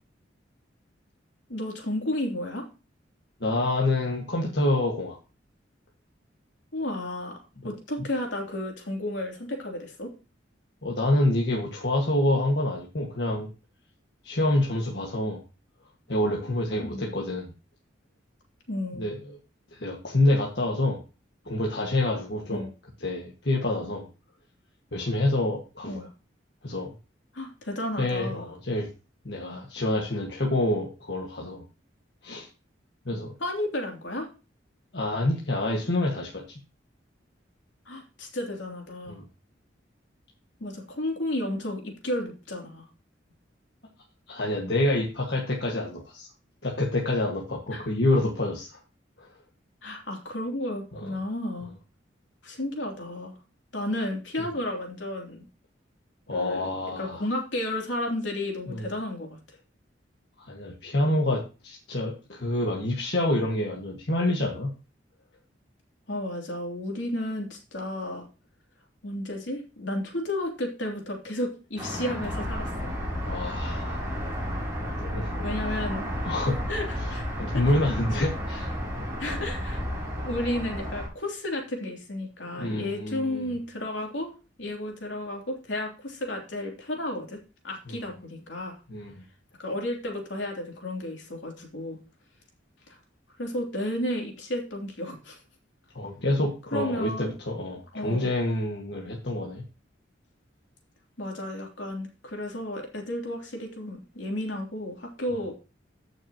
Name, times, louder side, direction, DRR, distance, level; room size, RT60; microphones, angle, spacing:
voice 1, 1.5-2.6 6.7-7.4 7.6-10.1 16.8-17.1 18.7-19.1 22.5-22.7 25.9-26.1 27.3-28.5 33.4-34.3 37.9-39.2 40.6-42.9 47.7-47.8 49.8-51.7 52.4-53.3 53.7-55.4 56.3-59.4 66.1-68.2 69.0-72.9 75.4-76.1 76.7-77.2 77.5-77.6 79.2-79.8 80.2-84.3 84.6-87.4 87.6-88.7 89.6-92.0 92.9-93.0 93.4-95.4 96.7-97.3 97.9-98.3 101.2-105.5, left 1 dB, 80° left, 2 dB, 3.0 m, -32 dB
voice 2, 3.4-5.2 7.6-7.7 10.8-13.5 14.2-15.4 16.1-17.5 18.9-19.4 19.7-21.0 21.5-22.7 23.0-24.1 24.9-26.1 26.6-26.9 28.0-28.9 29.3-31.7 32.2-32.5 33.1-33.3 34.9-36.4 39.1-39.2 44.3-46.3 46.6-48.8 49.2-49.3 50.9-51.1 56.3-57.3 58.7-58.9 60.4-64.7 73.2-74.2 74.8-75.3 76.2-76.6 77.0-79.1 82.5-83.5 87.9-88.1 88.9-89.1 96.0-99.6, left 1 dB, 60° left, -1 dB, 1.8 m, -27 dB
sound 1, 71.8-81.1, equal, 20° right, 6.0 m, -32 dB
14.5 x 6.4 x 3.0 m, 0.31 s
head